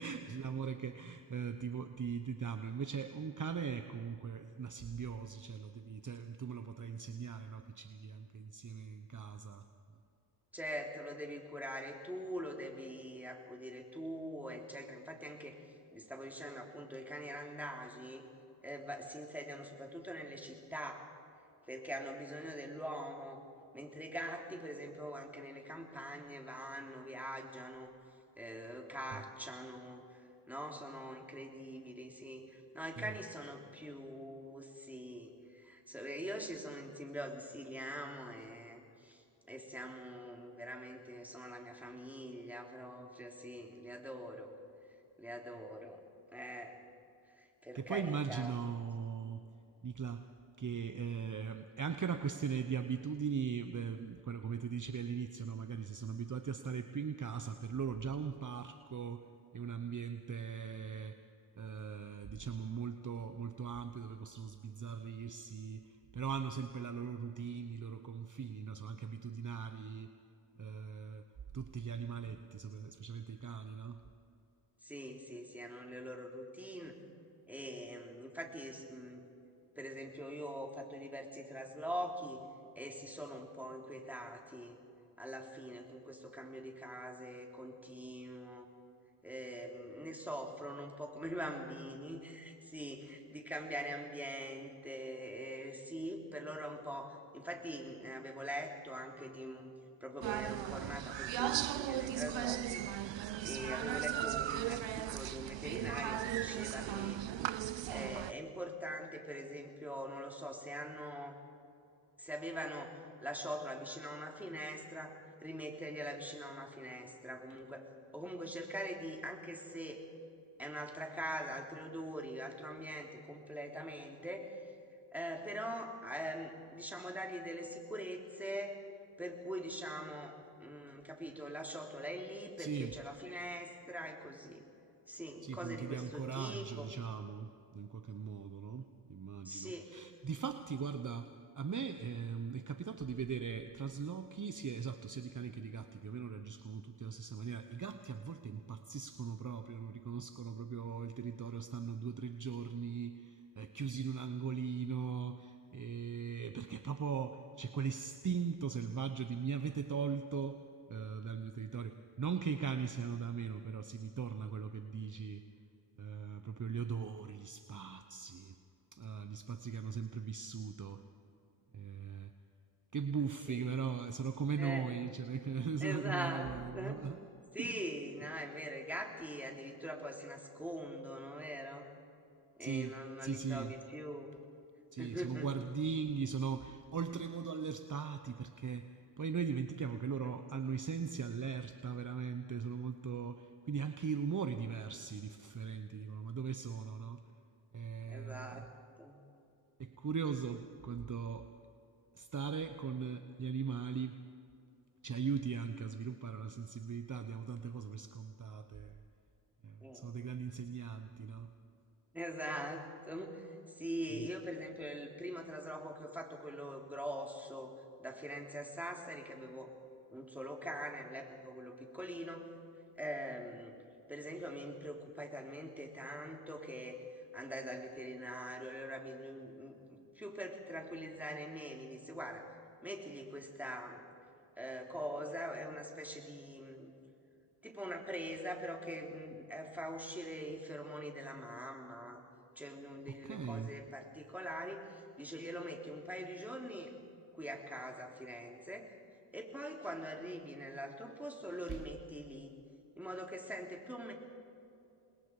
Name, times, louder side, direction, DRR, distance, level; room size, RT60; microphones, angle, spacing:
voice 1, 0.0-9.6 29.1-29.2 33.0-33.1 47.7-49.4 49.8-50.3 50.6-59.3 59.5-61.2 61.6-70.1 70.6-71.2 71.5-74.0 132.6-132.9 135.4-160.6 160.9-165.4 166.0-168.5 168.9-171.0 171.7-172.3 172.9-177.2 177.6-177.8 182.6-183.7 184.9-188.9 189.2-197.2 197.7-198.7 199.8-201.5 202.1-204.2 205.0-209.0 209.6-211.5 214.1-214.2 243.1-243.7 251.7-251.8, right 6 dB, 40° right, 9 dB, 0.9 m, -39 dB
voice 2, 10.5-15.5 15.9-18.2 18.6-21.1 21.6-23.4 23.7-27.9 28.4-44.5 45.2-46.0 46.3-46.8 47.4-48.5 74.8-77.0 77.5-79.2 79.8-82.4 82.8-84.8 85.2-88.7 89.2-99.7 100.0-107.2 107.9-111.4 112.2-117.9 118.1-120.0 120.6-124.5 125.1-128.8 129.2-130.3 130.6-134.6 135.1-136.9 139.4-139.9 173.5-173.6 174.6-175.1 175.8-177.0 177.5-181.9 182.6-184.4 185.0-185.5 190.2-190.3 198.1-198.7 199.0-199.2 209.8-210.0 212.1-219.7 220.1-222.5 223.0-223.7 224.1-227.0 227.3-232.5 232.8-234.0 234.6-236.9 237.6-242.2 242.6-246.9 247.3-248.9 249.3-252.5 253.0-254.1, equal, 5° right, 1 dB, 3.8 m, -43 dB
sound 1, 100.2-108.3, right 13 dB, 65° right, 0.6 m, -37 dB
27.5 x 21.0 x 4.9 m, 2.7 s
cardioid pair, 60°, 48 cm